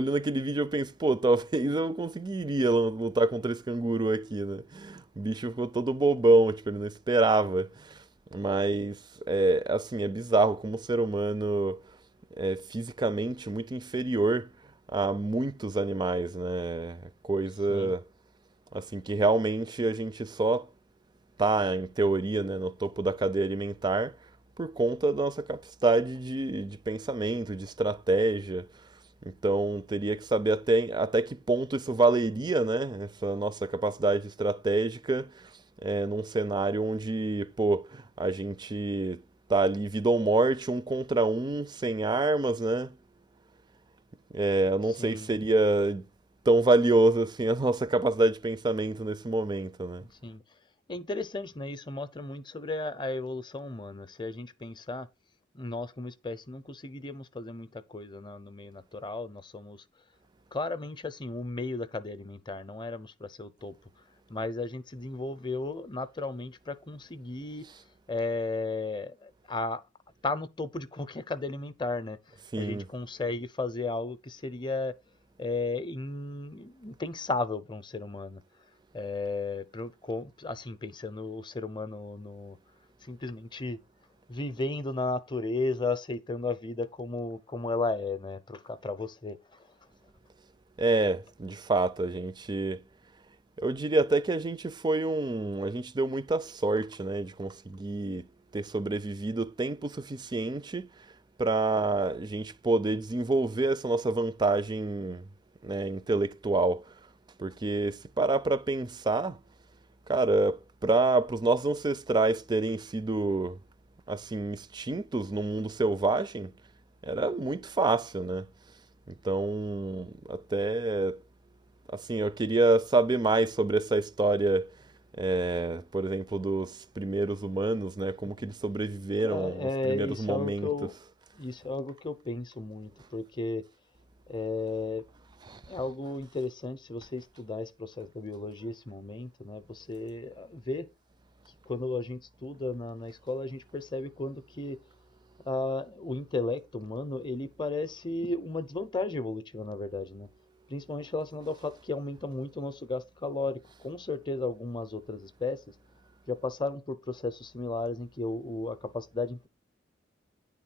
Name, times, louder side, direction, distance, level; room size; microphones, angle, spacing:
voice 1, 0.0-8.0 8.3-9.0 9.2-11.8 12.4-14.5 14.9-18.0 18.7-20.7 21.4-24.2 24.6-28.7 29.2-35.5 35.8-39.2 39.5-43.0 44.3-46.1 46.5-50.0 72.5-72.9 90.8-92.8 93.6-98.3 98.5-100.9 101.4-105.3 105.6-106.9 107.4-109.4 110.1-113.6 114.1-116.5 117.0-118.5 119.1-121.2 121.9-124.7 125.2-130.7 135.5-135.6, right 2 dB, 25° right, 0.4 m, -27 dB
voice 2, 45.0-45.3 50.2-50.4 50.9-55.1 55.5-59.8 60.5-63.7 64.3-67.6 68.1-69.8 70.2-72.2 72.6-74.9 75.4-78.4 78.9-82.6 83.0-83.8 84.3-89.4 128.2-128.5 129.2-130.9 131.3-133.6 134.3-135.0 135.7-140.9 141.7-144.8 145.4-150.3 150.7-155.7 156.3-159.5, left 3 dB, 25° left, 0.6 m, -34 dB
9.6 x 3.6 x 6.0 m
head